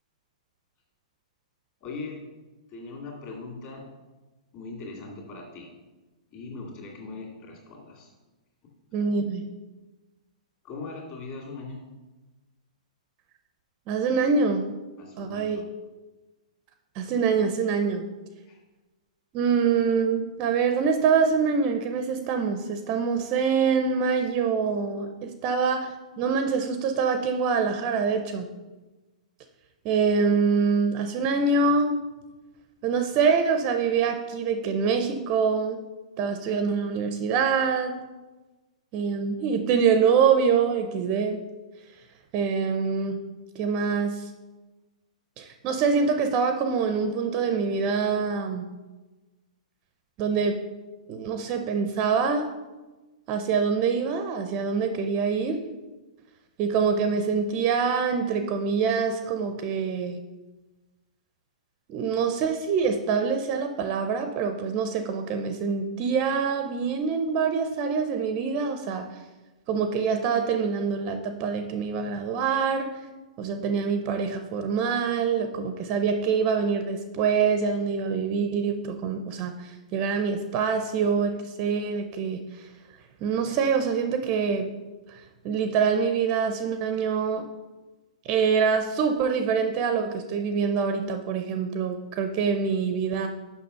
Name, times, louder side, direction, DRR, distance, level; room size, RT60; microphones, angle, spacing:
voice 1, 1.8-2.3 2.7-3.9 4.5-5.7 6.3-8.1 10.6-11.9 15.0-15.6 18.4-18.6, left 3 dB, 30° left, -2 dB, 2.2 m, -40 dB
voice 2, 8.9-9.5 13.9-14.6 15.2-15.6 17.0-18.1 19.3-28.5 29.8-32.0 32.8-35.8 36.2-38.0 38.9-41.4 42.3-43.2 43.6-44.3 45.4-48.7 50.2-50.6 51.1-52.5 53.3-55.6 56.6-60.2 61.9-69.1 69.7-73.0 73.4-82.7 83.2-84.7 85.1-87.5 88.3-93.3, right 5 dB, 25° right, 7 dB, 0.5 m, -25 dB
6.6 x 5.9 x 5.6 m, 1.2 s
hypercardioid pair, 160°, 4 cm